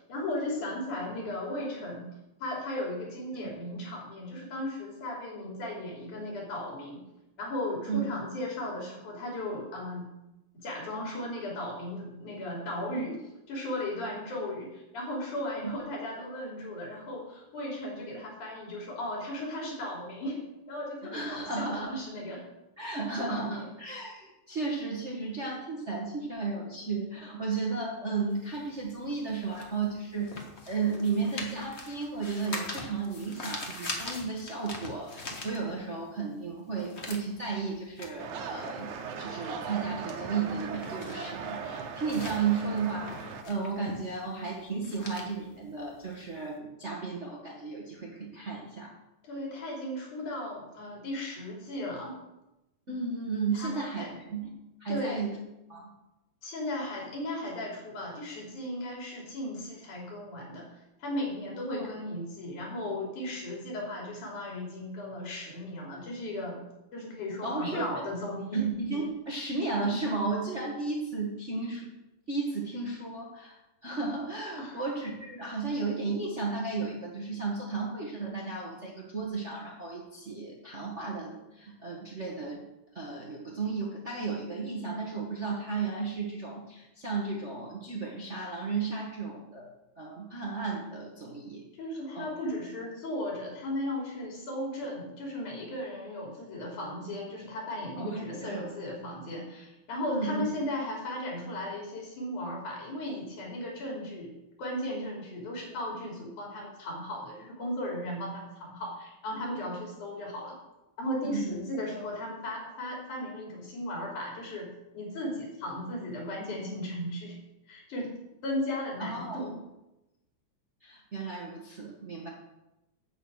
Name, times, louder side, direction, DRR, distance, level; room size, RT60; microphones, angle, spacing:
voice 1, 0.0-2.1 2.4-7.0 7.4-10.1 10.5-20.4 20.7-22.4 23.1-23.7 49.2-52.2 53.5-54.2 54.9-55.3 56.4-60.7 61.0-66.6 66.9-68.7 74.6-74.8 91.7-104.3 104.6-110.6 111.0-117.4 117.7-118.1 118.4-119.6, left 1 dB, 90° left, -2 dB, 4.6 m, -36 dB
voice 2, 21.1-22.0 22.8-38.9 39.2-48.9 52.9-54.0 54.3-54.5 54.8-55.4 55.7-55.9 61.7-61.9 67.4-67.9 68.5-71.9 72.3-73.5 73.8-82.6 82.9-89.7 90.0-91.6 92.1-92.3 98.0-98.6 100.1-100.5 111.2-111.4 119.0-119.5 120.8-122.3, right 4 dB, 35° right, -2 dB, 1.1 m, -34 dB
sound 1, 28.3-36.1 36.4-46.5, left 2 dB, 35° left, 1.0 m, -43 dB
sound 2, 38.2-43.4, right 5 dB, 80° right, 2.3 m, -38 dB
8.6 x 8.3 x 6.4 m, 0.94 s
omnidirectional pair, 3.4 m